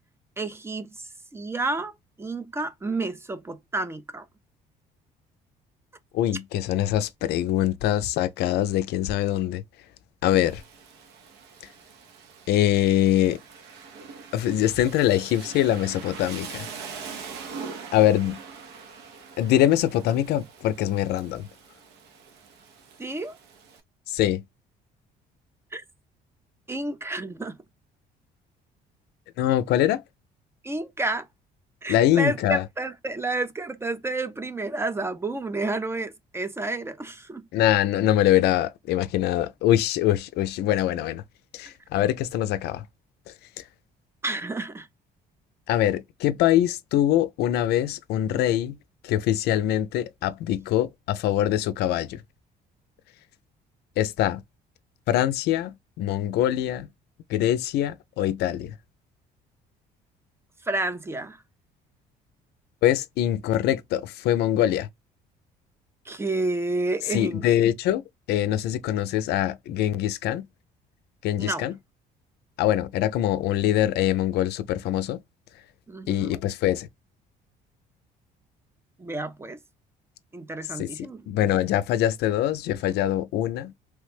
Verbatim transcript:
egipcia, inca, mesopotámica. Uy, ¿qué son esas preguntas sacadas de quién sabe dónde? A ver, eh, pues, yo estoy entre la egipcia y la mesopotámica. A ver, diré mesopotámica porque es muy random. ¿Sí? Sí. Inca. No, ¿cuál era? Inca. La La Inca. descartaste, la descartaste de primera, boom, esa no es, esa era. Nah, no, no me lo hubiera imaginado. Uy, uy, uy. Bueno, bueno, bueno. A ver que esto nos acaba. A ver, ¿qué país tuvo una vez un rey que oficialmente abdicó a favor de su caballo? Está Francia, Mongolia, Grecia o Italia. Francia. Pues incorrecto, fue Mongolia. ¿Qué? Sí, ¿En de serio? hecho, eh, no sé si conoces a Genghis Khan. Genghis No. Khan. Ah, bueno, era como un líder eh, mongol súper famoso y, y Ujú. pues fue ese. Vea pues, Sí, sí. interesantísimo. Bueno, ya fallaste dos, yo he fallado una.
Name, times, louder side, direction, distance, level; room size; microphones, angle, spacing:
voice 1, 0.4-1.9 2.2-4.2 23.0-23.4 25.7-25.8 26.7-27.6 30.6-31.3 31.8-37.5 44.2-44.9 60.7-61.4 66.1-67.4 71.4-71.7 75.9-76.4 79.0-79.6 80.3-81.2, right 2 dB, 15° right, 0.3 m, -30 dB
voice 2, 6.1-9.6 10.2-10.6 12.5-13.4 14.3-16.7 17.9-18.4 19.4-21.5 24.1-24.4 29.4-30.0 31.9-32.6 37.5-41.2 41.5-42.8 43.6-43.7 45.7-48.8 49.0-52.2 54.0-54.4 55.1-56.9 57.3-58.7 62.8-64.9 67.1-68.0 68.3-70.5 71.2-71.7 72.6-75.2 76.1-76.9 80.8-83.7, left 12 dB, 75° left, 0.4 m, -23 dB
Rain, 10.3-23.8, right 5 dB, 90° right, 0.6 m, -43 dB
3.1 x 2.1 x 3.1 m
cardioid pair, 110°, 17 cm